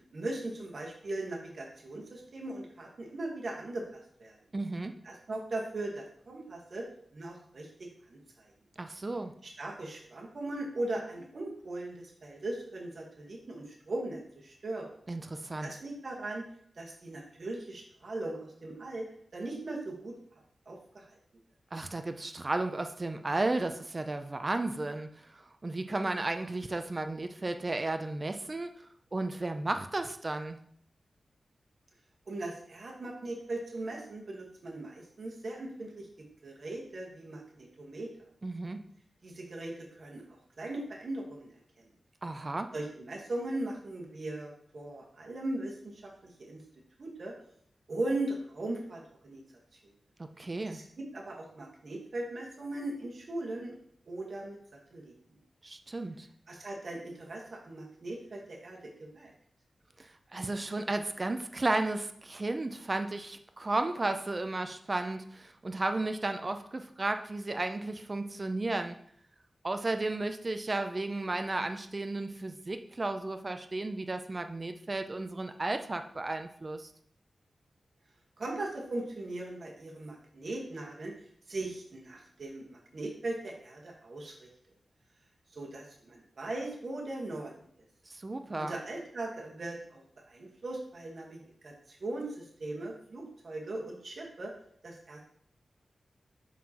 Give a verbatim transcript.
Müssen zum Beispiel Navigationssysteme und Karten immer wieder angepasst werden. Mhm. Das sorgt dafür, dass Kompasse noch richtig anzeigen. Ach so. Starke Schwankungen oder ein Umpolen des Feldes können Satelliten und Stromnetze stören. Das Interessant. liegt daran, dass die natürliche Strahlung aus dem All dann nicht mehr so gut ab- aufgehalten wird. Ach, da gibt's Strahlung aus dem All, das ist ja der Wahnsinn. Und wie kann man eigentlich das Magnetfeld der Erde messen und wer macht das dann? Um das Erdmagnetfeld zu messen, benutzt man meistens sehr empfindliche Geräte wie Magnetometer. Mhm. Diese Geräte können auch kleine Veränderungen erkennen. Aha. Solche Messungen machen wir vor allem wissenschaftliche Institute und Raumfahrtorganisationen. Okay. Es gibt aber auch Magnetfeldmessungen in Schulen oder mit Satelliten. Stimmt. Was hat dein Interesse am Magnetfeld der Erde geweckt? Also schon als ganz kleines Kind fand ich Kompasse immer spannend und habe mich dann oft gefragt, wie sie eigentlich funktionieren. Außerdem möchte ich ja wegen meiner anstehenden Physikklausur verstehen, wie das Magnetfeld unseren Alltag beeinflusst. Kompasse funktionieren, weil ihre Magnetnadeln sich nach dem Magnetfeld der Erde ausrichten, so dass man weiß, wo der Norden ist. Unser Super. Alltag wird auch beeinflusst, weil Navigationssysteme, Flugzeuge und Schiffe das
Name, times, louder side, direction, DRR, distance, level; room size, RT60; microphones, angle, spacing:
voice 1, 0.1-4.4 5.0-6.9 7.1-8.5 9.4-14.9 15.6-16.4 16.8-19.0 19.3-20.1 20.7-21.2 32.3-36.1 36.4-38.1 39.2-40.2 40.6-41.5 42.7-46.6 47.0-47.3 47.9-49.4 49.7-49.8 50.6-50.8 51.1-53.7 54.1-55.4 56.5-59.3 78.4-81.1 81.5-84.5 85.5-87.5 88.6-90.0 90.3-94.5 94.8-95.3, right 2 dB, 55° right, -1 dB, 1.4 m, -39 dB
voice 2, 4.5-4.9 8.8-9.3 15.1-15.7 21.7-28.7 29.1-30.6 38.4-38.8 42.2-42.7 50.2-50.8 55.6-56.3 60.0-69.0 69.6-76.9 88.1-88.8, right 2 dB, 30° right, 7 dB, 0.5 m, -34 dB
7.3 x 5.5 x 2.9 m, 0.66 s
wide cardioid pair, 115°, 0 cm